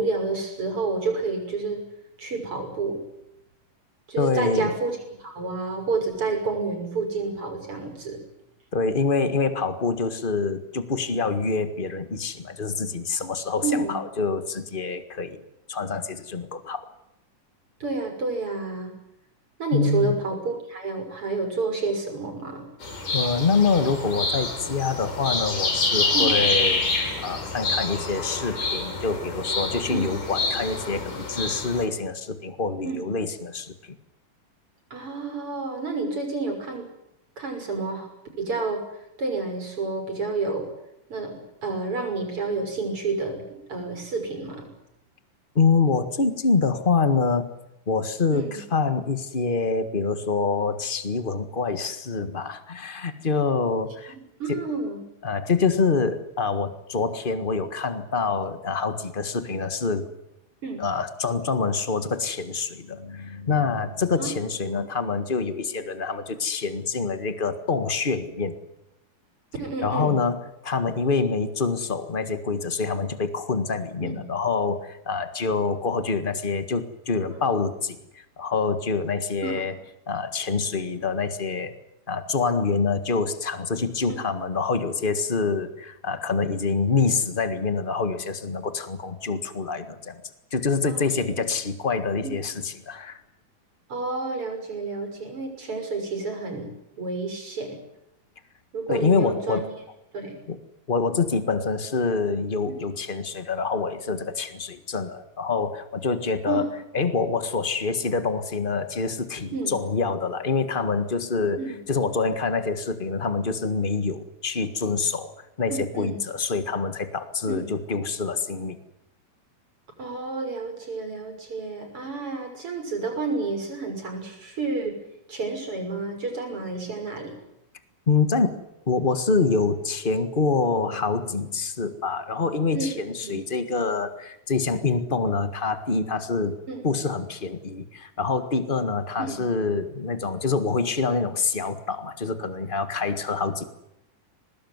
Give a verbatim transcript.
无聊的时候，我就可以就是去跑步，就是在家对附近跑啊，或者在公园附近跑这样子。对，因为因为跑步就是就不需要约别人一起嘛，就是自己什么时候想跑嗯，就直接可以穿上鞋子就能够跑。对呀，对呀。那你除了嗯，跑步，你还有还有做些什么吗？呃，那么如果我在家的话呢，我是会啊、呃看看一些视频，就比如说就去油管看一些可能知识类型的视频或旅游类型的视频。哦，那你最近有看看什么比较对你来说比较有那呃让你比较有兴趣的呃视频吗？嗯，我最近的话呢，我是嗯，看一些，比如说奇闻怪事吧，就就哦，呃，就就是啊、呃我昨天我有看到呃好几个视频呢，是嗯，呃专专门说这个潜水的。那这个潜水呢，他们就有一些人呢，他们就潜进了这个洞穴里面，嗯嗯然后呢，嗯他们因为没遵守那些规则，所以他们就被困在里面了。然后呃，就过后就有那些就就有人报了警，然后就有那些嗯，呃潜水的那些啊、呃专员呢，就尝试去救他们。然后有些是啊、呃可能已经溺死在里面了，然后有些是能够成功救出来的，这样子。就就是这这些比较奇怪的一些事情啊。哦，了解了解，因为潜水其实很危险，如对，因为果你没有专业，我我对，我我自己本身是有有潜水的，然后我也是有这个潜水证的，然后我就觉得，嗯哎，我我所学习的东西呢，其实是挺重嗯要的啦，因为他们就是就是嗯我昨天看那些视频呢，他们就是没有去遵守那些嗯规则，嗯所以他们才导致就嗯。丢失了性命。哦，了解了解啊，这样子的话，你也是很常去潜水吗？就在马来西亚那里？嗯，在我我是有潜过好几次吧，然后因为潜水嗯这个这项运动呢，它第一它是不是嗯很便宜，然后第二呢，它嗯是那种就是我会去到那种小岛嘛，就是可能还要开车好几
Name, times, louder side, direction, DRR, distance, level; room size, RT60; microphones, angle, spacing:
voice 1, 0.0-1.8 2.2-3.0 4.1-8.2 13.6-14.0 17.8-19.0 19.6-22.7 26.1-26.4 29.9-30.1 32.9-33.1 34.9-36.9 37.4-38.1 38.4-38.8 39.2-40.7 41.1-43.4 43.7-44.7 48.3-48.6 54.1-55.0 60.6-60.8 64.2-64.3 64.7-64.8 69.6-70.1 74.0-74.2 79.4-79.6 84.1-84.2 90.8-91.0 92.2-92.4 93.9-96.7 97.0-97.8 98.7-99.7 100.1-100.4 106.5-106.7 109.5-109.7 111.6-111.8 115.7-116.2 117.5-117.7 120.0-125.0 125.3-127.4 132.7-133.4 136.7-136.8 139.2-139.4, right 3 dB, 40° right, 5 dB, 7.0 m, -29 dB
voice 2, 4.2-4.7 8.7-15.4 15.7-16.9 19.7-20.1 23.1-33.7 45.5-47.5 47.9-54.1 54.5-54.6 55.2-60.0 60.8-68.5 69.8-79.7 80.1-81.7 82.1-90.2 90.5-93.2 98.9-99.7 100.5-100.6 100.9-106.7 106.9-115.3 115.6-118.8 128.1-136.5 136.8-143.6, left 4 dB, 30° left, 10 dB, 0.9 m, -26 dB
sound 1, 22.8-31.9, left 3 dB, 65° left, 6.6 m, -27 dB
24.0 x 20.0 x 9.6 m, 0.84 s
omnidirectional pair, 3.8 m